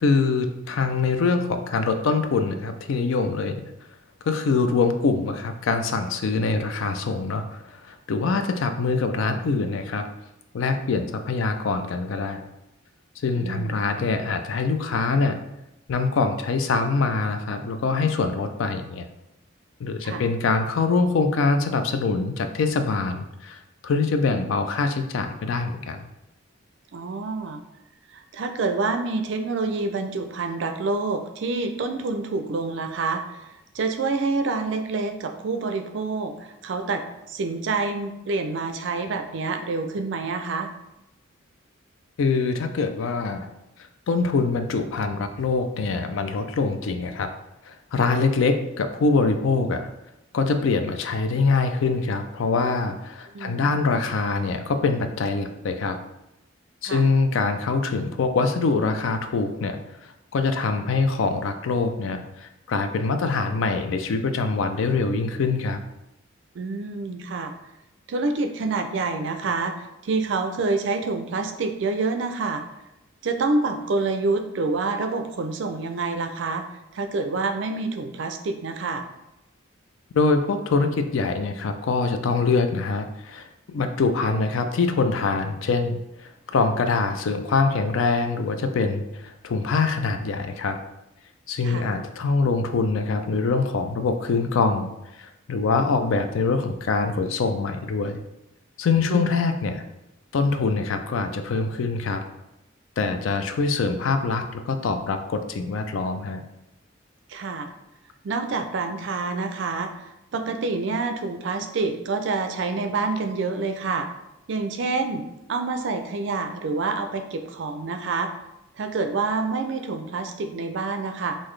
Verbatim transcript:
คือทางในเรื่องของการลดต้นทุนนะครับที่นิยมเลยเนี่ยก็คือรวมกลุ่มอะครับการสั่งซื้อในราคาส่งเนาะหรือว่าจะจับมือกับร้านอื่นนะครับแลกเปลี่ยนทรัพยากรกันก็ได้ซึ่งทางร้านเนี่ยอาจจะให้ลูกค้าเนี่ยนำกล่องใช้ซ้ำมานะครับแล้วก็ให้ส่วนลดไปอย่างเงี้ยหรือจะเป็นค่ะการเข้าร่วมโครงการสนับสนุนจากเทศบาลเพื่อที่จะแบ่งเบาค่าใช้จ่ายก็ได้เหมือนกัน อ๋อถ้าเกิดว่ามีเทคโนโลยีบรรจุภัณฑ์รักโลกที่ต้นทุนถูกลงล่ะคะจะช่วยให้ร้านเล็กๆกับผู้บริโภคเขาตัดสินใจเปลี่ยนมาใช้แบบเนี้ยเร็วขึ้นไหมอะคะคือถ้าเกิดว่าต้นทุนบรรจุภัณฑ์รักโลกเนี่ยมันลดลงจริงนะครับร้านเล็กๆกับผู้บริโภคอะก็จะเปลี่ยนมาใช้ได้ง่ายขึ้นครับเพราะว่าทางด้านราคาเนี่ยก็เป็นปัจจัยหลักเลยครับค่ะซึ่งการเข้าถึงพวกวัสดุราคาถูกเนี่ยก็จะทำให้ของรักโลกเนี่ยกลายเป็นมาตรฐานใหม่ในชีวิตประจำวันได้เร็วยิ่งขึ้นครับ อืมค่ะธุรกิจขนาดใหญ่นะคะที่เขาเคยใช้ถุงพลาสติกเยอะๆนะคะจะต้องปรับกลยุทธ์หรือว่าระบบขนส่งยังไงล่ะคะถ้าเกิดว่าไม่มีถุงพลาสติกนะคะโดยพวกธุรกิจใหญ่เนี่ยครับก็จะต้องเลือกนะฮะบรรจุภัณฑ์นะครับที่ทนทานเช่นกล่องกระดาษเสริมความแข็งแรงหรือว่าจะเป็นถุงผ้าขนาดใหญ่ครับซึ่งค่ะ อาจจะต้องลงทุนนะครับในเรื่องของระบบคืนกล่องหรือว่าออกแบบในเรื่องของการขนส่งใหม่ด้วยซึ่งช่วงแรกเนี่ยต้นทุนนะครับก็อาจจะเพิ่มขึ้นครับแต่จะช่วยเสริมภาพลักษณ์แล้วก็ตอบรับกฎสิ่งแวดล้อมฮะ ค่ะนอกจากร้านค้านะคะปกติเนี่ยถุงพลาสติกก็จะใช้ในบ้านกันเยอะเลยค่ะอย่างเช่นเอามาใส่ขยะหรือว่าเอาไปเก็บของนะคะถ้าเกิดว่าไม่มีถุงพลาสติกในบ้านนะคะ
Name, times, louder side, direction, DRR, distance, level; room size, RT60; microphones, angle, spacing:
voice 1, 0.0-3.6 4.3-10.1 10.5-12.4 13.2-15.4 15.9-19.1 19.8-26.1 42.2-43.5 44.1-47.3 47.7-49.9 50.3-56.0 56.8-59.8 60.3-65.8 80.1-90.8 91.5-94.9 95.2-98.2 98.8-99.8 100.3-102.2 103.0-106.4, left 4 dB, 70° left, 8 dB, 0.4 m, -24 dB
voice 2, 13.3-13.8 20.0-20.2 26.9-27.6 28.1-37.0 37.3-40.7 53.3-53.7 56.8-57.0 66.5-67.5 68.1-72.6 73.2-76.6 76.9-79.0 91.6-91.9 99.0-99.4 107.3-107.7 108.2-109.9 110.3-114.1 114.5-115.2 115.5-118.3 118.8-121.4, right 3 dB, 60° right, 7 dB, 0.4 m, -27 dB
3.8 x 2.6 x 3.1 m, 0.90 s
head